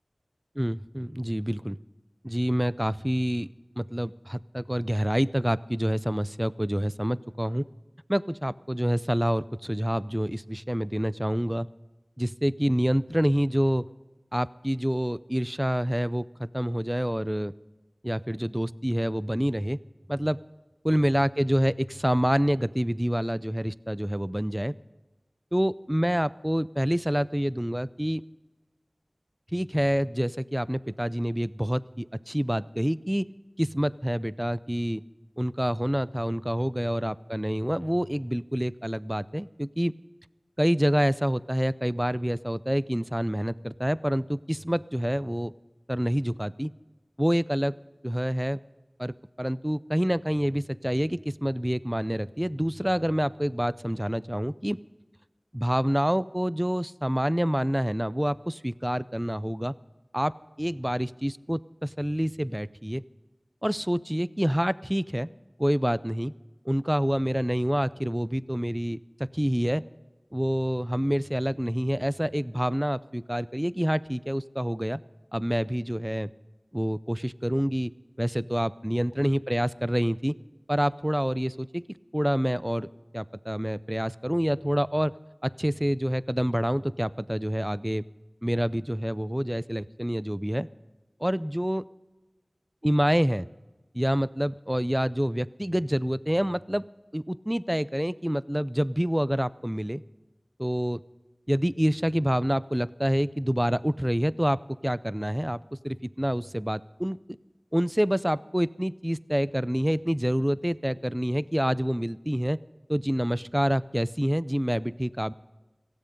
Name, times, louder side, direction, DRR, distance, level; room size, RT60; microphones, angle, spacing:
voice 1, 0.6-1.8 2.2-3.5 3.8-7.7 8.1-11.7 12.2-13.9 14.3-17.5 18.0-19.8 20.1-20.4 20.8-24.8 25.5-28.2 29.5-33.3 33.6-35.0 35.4-39.9 40.6-45.5 45.9-46.7 47.2-47.7 48.0-48.6 49.0-54.8 55.5-59.7 60.1-60.3 60.6-63.0 63.6-65.3 65.6-66.3 66.6-69.0 69.3-69.8 70.3-75.0 75.3-76.3 76.7-77.9 78.2-80.3 80.7-81.8 82.1-82.9 83.1-85.1 85.4-88.0 88.4-90.7 91.2-91.8 92.8-93.5 93.9-96.8 97.1-100.0 100.6-101.0 101.5-107.2 107.7-112.6 112.9-115.3, equal, 10° right, 17 dB, 0.5 m, -27 dB
17.5 x 15.5 x 5.3 m, 1.1 s
wide cardioid pair, 45°, 0 cm